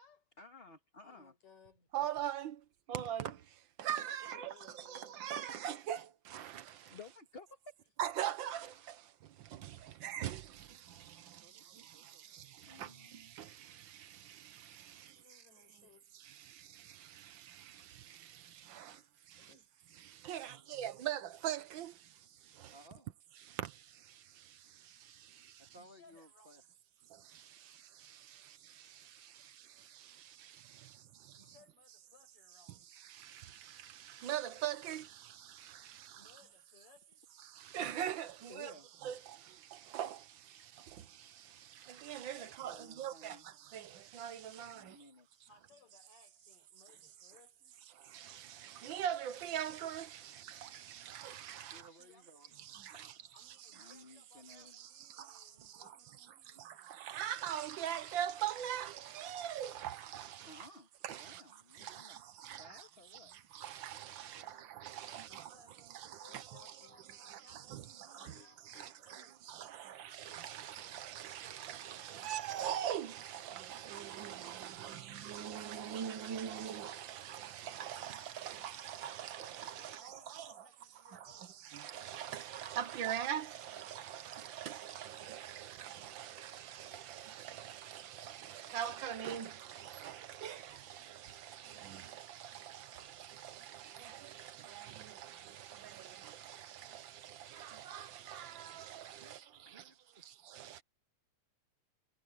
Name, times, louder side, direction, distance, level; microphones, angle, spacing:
voice 1, 0.4-1.3 6.9-7.7 12.6-13.1 38.5-38.9 42.3-43.4 44.7-45.3 53.7-54.8 60.4-60.9 61.2-62.2 62.5-63.4 69.8-70.0, left 3 dB, 25° left, 1.7 m, -56 dB
voice 2, 1.0-1.9 4.0-5.1 9.9-10.0 14.9-16.1 18.8-19.1 19.4-19.7 42.8-42.9 64.3-64.6 66.4-67.5 68.2-69.8, left 5 dB, 75° left, 7.0 m, -64 dB
voice 3, 1.9-2.5 2.9-3.3 3.8-4.5 4.9-6.0 6.3-6.4 8.0-8.7 10.0-10.4 20.3-21.9 34.2-35.0 37.7-38.3 38.6-38.7 39.0-39.1 39.9-40.1 42.1-43.3 44.2-44.7 48.8-50.0 51.2-51.3 57.1-60.2 61.0-61.2 63.6-63.9 65.0-65.2 66.3-66.4 70.3-79.7 80.4-80.5 81.8-83.9 84.1-85.6 86.2-86.3 88.7-89.5 90.0-90.1 90.4-90.6 94.8-94.9 97.9-98.5 98.8-98.9, right 10 dB, 70° right, 1.1 m, -39 dB
voice 4, 11.2-12.3 20.3-20.8 22.7-23.1 25.6-26.8 44.6-45.4 51.6-52.5 52.9-53.3 74.7-75.1 99.2-100.3, right 1 dB, 20° right, 2.1 m, -61 dB
voice 5, 25.7-26.6 31.4-32.9 36.1-37.2 45.5-47.8 51.8-52.7 53.3-56.8 65.1-69.3 79.7-81.7, left 4 dB, 50° left, 7.2 m, -65 dB
omnidirectional pair, 3.3 m